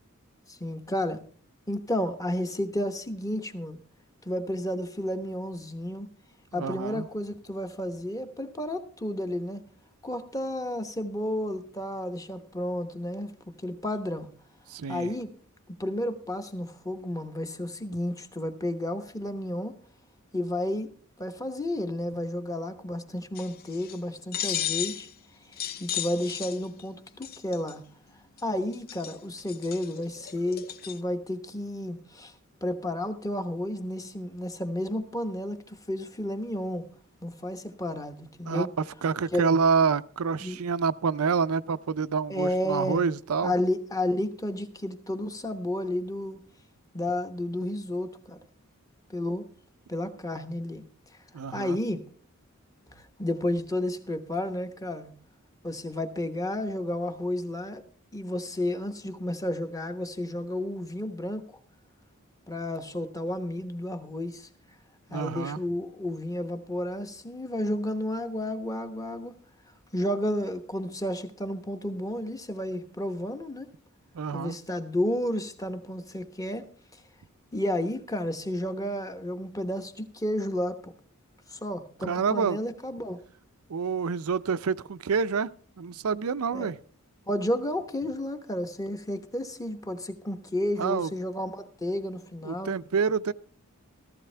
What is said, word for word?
Sim, cara. Então, a receita é a seguinte, mano. Tu vai precisar do filé mignonzinho. A primeira Aham. coisa que tu vai fazer é preparar tudo ali, né? Cortar a cebola, tá? Deixar pronto, né? Por aquele padrão. Sim. Aí, o primeiro passo no fogo, mano, vai ser o seguinte: tu vai pegar o filé mignon e vai, vai fazer ele, né? Vai jogar lá com bastante manteiga, bastante azeite. E tu vai deixar ele no ponto que tu quer lá. Aí, cara, o segredo vai ser que tu vai ter que preparar o teu arroz nesse, nessa mesma panela que tu fez o filé mignon. Não faz separado, Ah, entendeu? pra ficar com Porque aquela crostinha na panela, né? Pra poder dar um gosto no é arroz e tal. ali, ali que tu adquire todo o sabor ali do, da, do, do risoto, cara. Pelo, pela carne ali. Aham. Aí, depois de todo esse preparo, né, cara? Você vai pegar, jogar o arroz lá e você, antes de começar a jogar água, você joga o vinho branco para soltar o amido do arroz. Aí deixa Aham. o, o vinho evaporar assim, vai jogando água, água, água, água. Joga quando você acha que tá num ponto bom ali, você vai provando, né? Pra ver Aham. se tá duro, se tá no ponto que você quer. E aí, cara, você joga, joga um pedaço de queijo lá, pô. Só, tampa a Caramba, panela e acabou. o risoto é feito com queijo, é? Eu não sabia não, velho. Pode jogar o queijo lá, cara. Você, você é que decide. Pode ser com queijo Ah, ou você o, jogar uma manteiga no o final. tempero tem.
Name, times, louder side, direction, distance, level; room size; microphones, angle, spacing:
voice 1, 0.5-1.2 1.7-3.8 4.2-6.1 6.5-9.6 10.0-13.3 13.6-14.3 14.9-15.4 15.7-19.7 20.3-20.9 21.2-25.1 25.8-27.8 28.4-32.3 32.6-36.8 37.2-38.7 39.3-39.4 40.4-40.6 42.3-43.0 43.4-46.4 46.9-48.4 49.1-49.5 49.9-50.8 51.5-52.0 53.2-55.1 55.6-57.8 58.1-61.5 62.5-64.5 65.1-69.3 69.9-73.7 74.3-76.6 77.5-80.9 81.5-83.2 86.5-86.7 87.3-92.7, left 1 dB, 15° left, 1.1 m, -31 dB
voice 2, 6.5-7.1 14.7-15.1 38.5-38.7 39.0-43.5 51.3-51.8 65.1-65.6 74.1-74.6 82.0-82.6 83.7-85.5 85.8-86.8 90.8-91.1 92.4-93.3, right 5 dB, 80° right, 0.5 m, -27 dB
sound 1, 23.4-24.0 24.3-25.1 25.6-26.8 27.2-27.7 28.4-28.5 28.7-31.0, left 11 dB, 45° left, 0.6 m, -34 dB
15.0 x 14.5 x 3.3 m
head